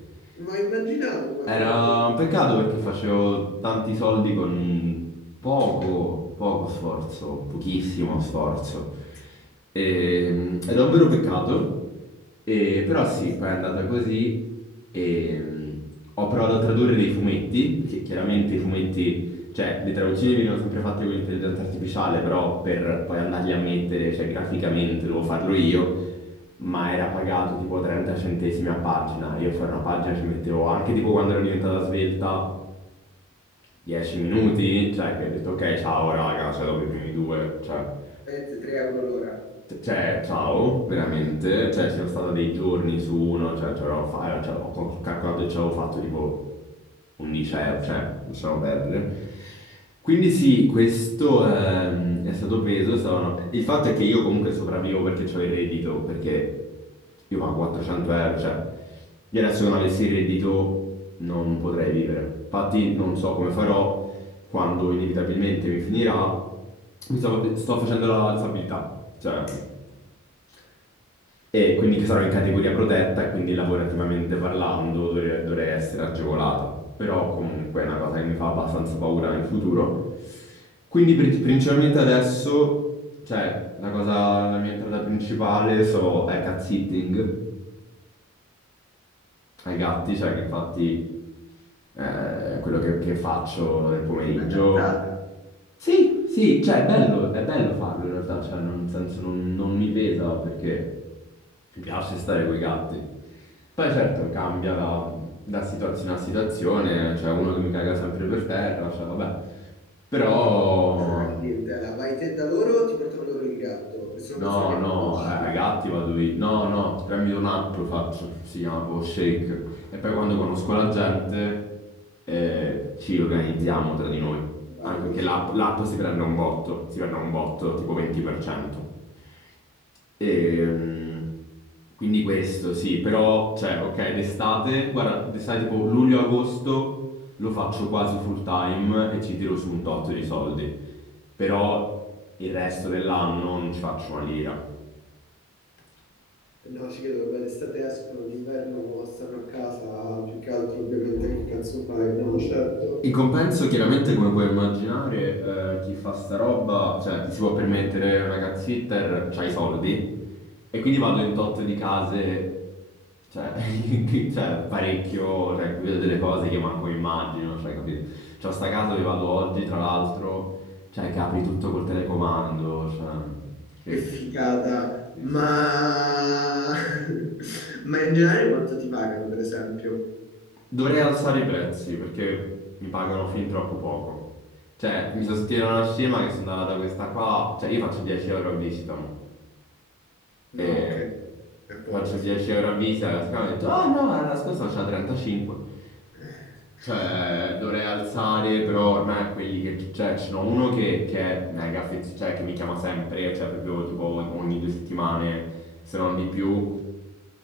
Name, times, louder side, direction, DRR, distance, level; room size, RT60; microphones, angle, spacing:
voice 1, 0.4-1.9 5.6-5.7 38.3-39.4 94.2-95.1 110.4-110.5 111.0-115.5 124.8-125.5 146.6-153.0 173.9-180.0 190.5-191.0 191.7-192.4 196.1-197.4, left 1 dB, 45° left, 0 dB, 0.8 m, -27 dB
voice 2, 1.5-5.0 5.4-9.4 9.7-11.7 12.5-14.4 14.9-15.8 16.2-19.2 19.5-26.1 26.6-32.5 33.9-37.9 39.8-46.3 47.2-56.5 57.3-58.6 59.3-60.7 61.2-64.0 64.5-66.4 67.1-68.8 69.2-69.6 71.5-76.7 77.0-80.7 80.9-82.7 83.2-87.3 89.6-91.0 91.9-94.8 95.8-100.8 101.7-103.0 103.8-109.3 110.1-111.4 114.4-121.6 122.3-124.4 124.8-128.8 130.2-131.2 132.0-136.9 137.4-140.7 141.4-141.9 142.4-144.6 153.0-160.0 160.7-162.5 163.3-170.5 170.9-173.4 173.9-174.0 175.2-175.3 180.7-182.4 182.8-184.2 184.8-189.1 190.6-191.0 191.9-195.6 196.8-205.4 205.9-206.7, left 1 dB, 15° left, -5 dB, 0.5 m, -24 dB
3.2 x 3.1 x 4.4 m, 1.0 s
head